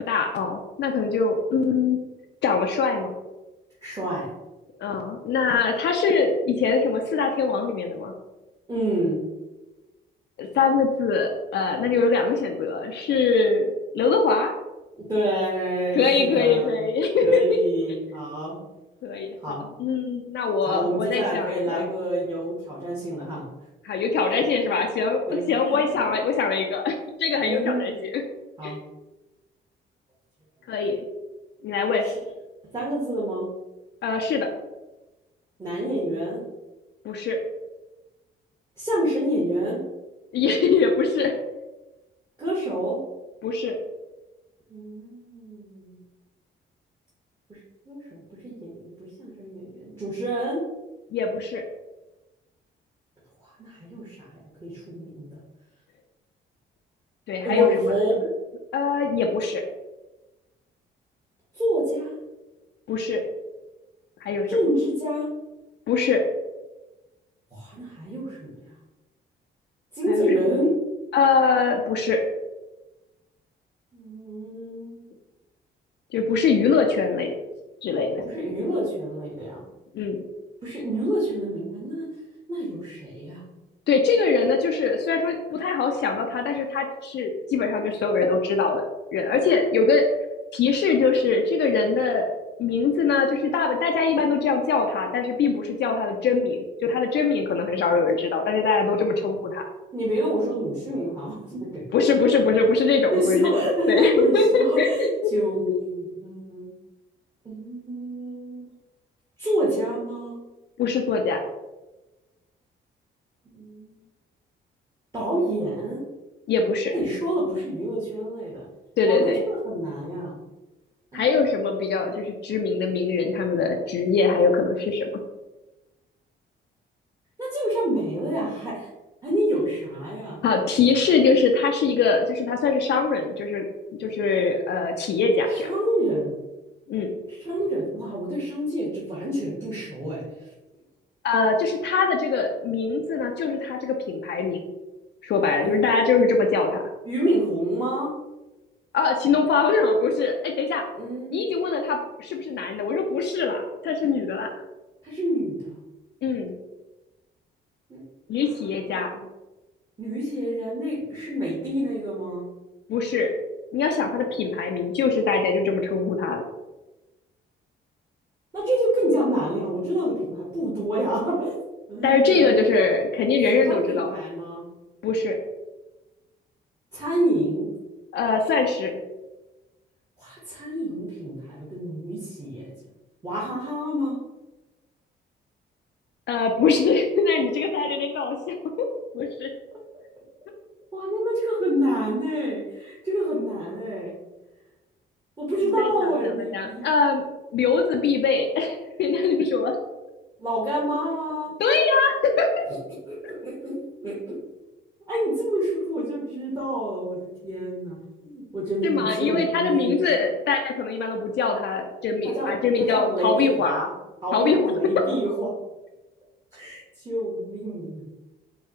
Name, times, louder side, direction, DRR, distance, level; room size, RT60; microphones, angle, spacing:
voice 1, 0.0-2.0 2.4-3.1 4.8-8.1 10.4-14.5 15.9-17.6 19.0-21.8 23.8-26.9 27.2-28.2 28.6-28.8 30.7-31.0 31.6-32.0 34.0-34.5 37.0-37.4 40.3-41.3 43.4-43.8 51.1-51.6 57.3-58.2 58.7-59.6 62.9-63.2 64.2-64.5 65.9-66.2 70.1-70.3 71.1-72.2 76.1-77.3 77.8-78.2 79.9-80.2 83.9-88.8 89.1-90.0 90.5-92.3 92.6-99.6 101.9-105.3 105.7-105.8 110.8-111.4 116.5-116.9 119.0-119.4 121.1-125.1 130.4-133.7 134.0-135.7 136.9-137.1 141.2-144.6 145.2-146.8 148.9-150.8 151.3-154.5 156.2-156.5 158.3-159.3 162.9-163.3 163.7-166.4 172.0-174.1 175.0-175.4 178.1-178.9 186.3-188.9 189.1-189.5 195.8-196.1 196.4-197.2 197.5-199.8 201.6-202.7 208.8-213.9 214.3-215.0, left 4 dB, 60° left, 3 dB, 0.5 m, -23 dB
voice 2, 3.8-4.3 8.7-9.2 15.0-16.8 17.2-18.5 19.4-19.6 20.6-23.4 25.3-26.1 27.4-27.9 28.6-28.8 32.0-32.1 32.7-33.5 35.6-36.4 38.8-39.8 42.4-43.0 44.7-46.0 47.5-47.6 47.9-50.6 53.6-55.4 57.4-58.3 61.6-62.1 64.5-65.3 67.5-68.7 69.9-70.7 73.9-75.0 78.2-79.6 80.6-82.1 82.5-83.4 99.9-101.8 103.1-106.7 107.4-108.7 109.4-110.4 113.5-114.0 115.1-116.0 116.9-118.6 119.0-120.3 121.1-121.5 127.4-128.9 129.2-130.4 135.5-136.3 137.3-140.2 145.6-145.8 147.0-148.1 150.9-151.4 155.0-155.8 157.9-158.0 158.4-159.0 160.0-162.4 168.5-171.6 171.9-172.8 173.5-174.6 176.9-177.7 180.2-182.7 183.2-184.2 190.9-194.1 195.4-196.9 200.4-201.5 202.7-202.8 203.1-204.4 205.1-210.0 212.2-213.9 214.2-215.5 216.5-218.0, right 1 dB, 20° right, -6 dB, 1.3 m, -28 dB
4.7 x 2.3 x 2.9 m, 1.1 s
cardioid pair, 90°, 20 cm